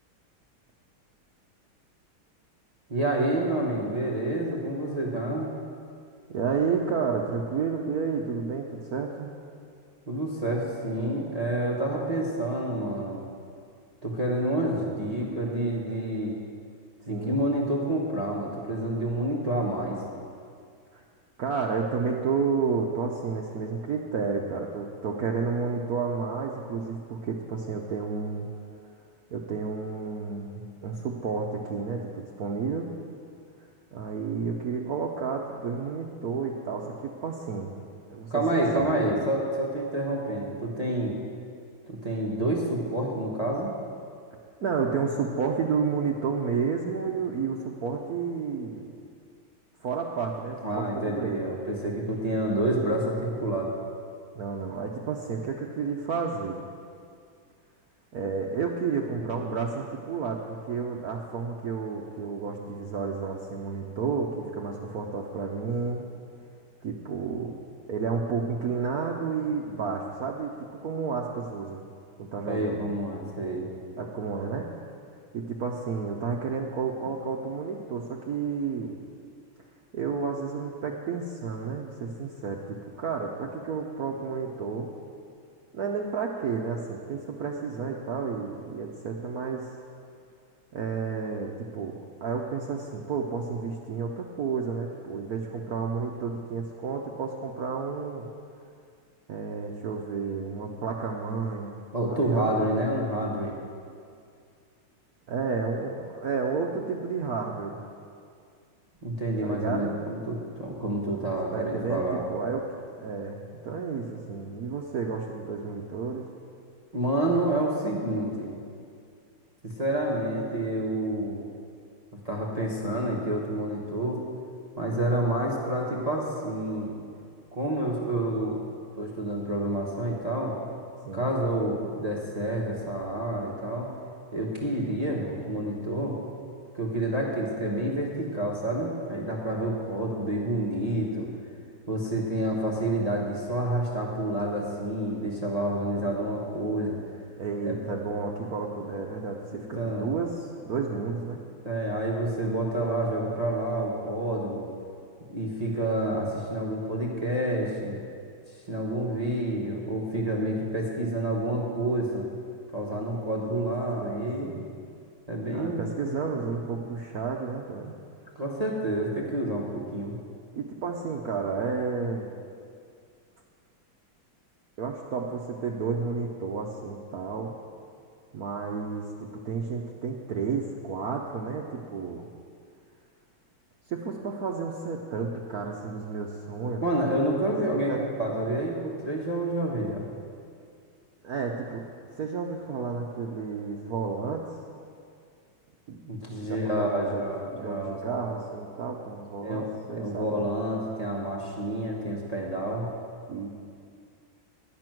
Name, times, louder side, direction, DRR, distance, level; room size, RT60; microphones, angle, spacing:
voice 1, 2.9-5.5 10.1-13.2 14.0-16.4 17.1-20.0 38.3-41.1 41.9-43.7 50.6-53.7 72.5-73.7 101.9-103.6 109.0-112.2 116.9-118.5 119.6-121.4 122.2-124.2 124.8-126.9 127.5-128.6 129.0-130.5 131.1-133.9 134.3-136.2 136.7-141.3 141.9-147.0 147.6-147.8 149.5-150.1 151.6-154.7 155.3-158.0 158.7-162.3 162.7-164.5 165.3-165.9 168.3-170.2 186.8-190.1 196.0-198.4 199.4-199.7 200.0-202.9, right 1 dB, 25° right, -2 dB, 0.8 m, -28 dB
voice 2, 6.3-9.3 17.1-17.4 20.9-21.0 21.4-28.5 29.3-32.9 33.9-37.7 38.1-38.9 44.6-48.9 49.8-51.4 54.4-56.6 58.1-66.1 66.8-67.6 67.9-71.8 72.2-72.9 74.0-74.7 75.3-79.0 79.9-84.9 85.7-89.7 90.7-98.3 99.3-101.8 102.1-102.5 105.3-107.8 109.4-110.0 111.5-112.7 113.0-116.3 131.0-131.3 147.4-151.4 164.0-164.7 165.5-167.9 170.5-172.3 174.8-177.5 178.3-182.3 183.9-186.8 187.9-188.0 191.2-191.9 192.2-194.5 195.9-196.0 196.4-200.4 203.3-203.5, right 5 dB, 65° right, 0 dB, 0.9 m, -31 dB
11.5 x 6.1 x 9.0 m, 2.3 s
omnidirectional pair, 2.3 m